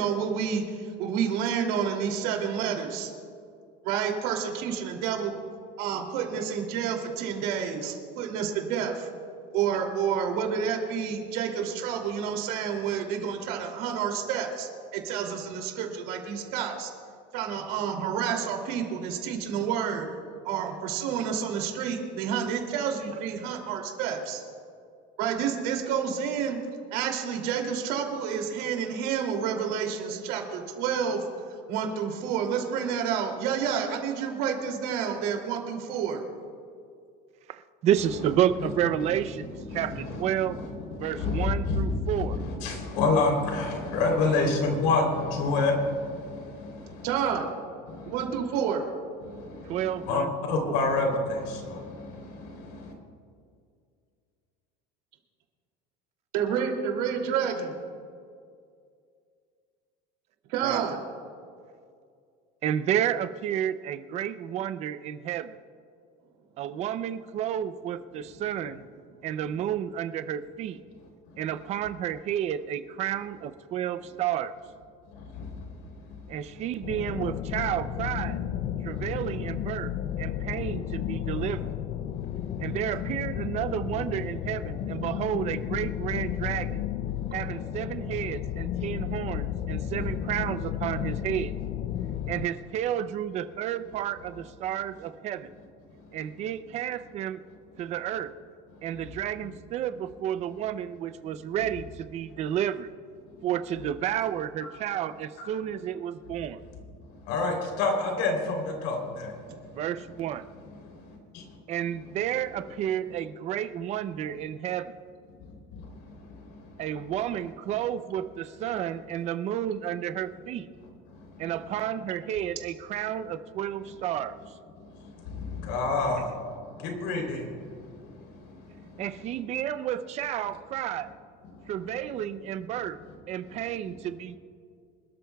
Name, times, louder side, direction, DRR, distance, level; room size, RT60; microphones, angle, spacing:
voice 1, 0.0-3.1 3.8-5.3 5.8-9.1 9.5-16.9 17.3-20.1 20.4-24.4 25.2-26.6 26.9-31.2 31.7-36.2 47.0-47.5 48.0-48.8 56.3-57.7 60.5-61.0, right 7 dB, 70° right, 2 dB, 2.7 m, -29 dB
voice 2, 37.5-40.6 40.9-42.4 49.6-50.3 50.6-50.8 60.6-60.9 62.6-65.6 66.6-68.8 69.2-70.8 71.4-74.5 76.3-78.4 78.8-79.9 80.2-81.7 82.6-86.8 87.3-91.5 92.3-95.5 96.1-97.4 97.8-98.3 98.8-102.9 103.4-106.6 109.7-110.4 111.7-114.9 116.8-120.7 121.4-124.4 129.0-131.1 131.7-133.0 133.3-134.4, right 10 dB, 35° right, 12 dB, 0.5 m, -31 dB
voice 3, 39.7-40.7 41.1-47.1 47.9-48.2 49.2-52.9 75.1-75.7 78.9-79.1 82.4-82.5 89.7-90.0 107.2-109.5 110.8-111.5 115.8-116.8 121.1-121.5 124.9-128.1 128.5-129.0, left 3 dB, 80° left, 2 dB, 3.4 m, -29 dB
sound 1, 76.8-92.5, left 10 dB, 30° left, 0.4 m, -33 dB
26.5 x 13.5 x 2.3 m, 2.3 s
cardioid pair, 170°, 21 cm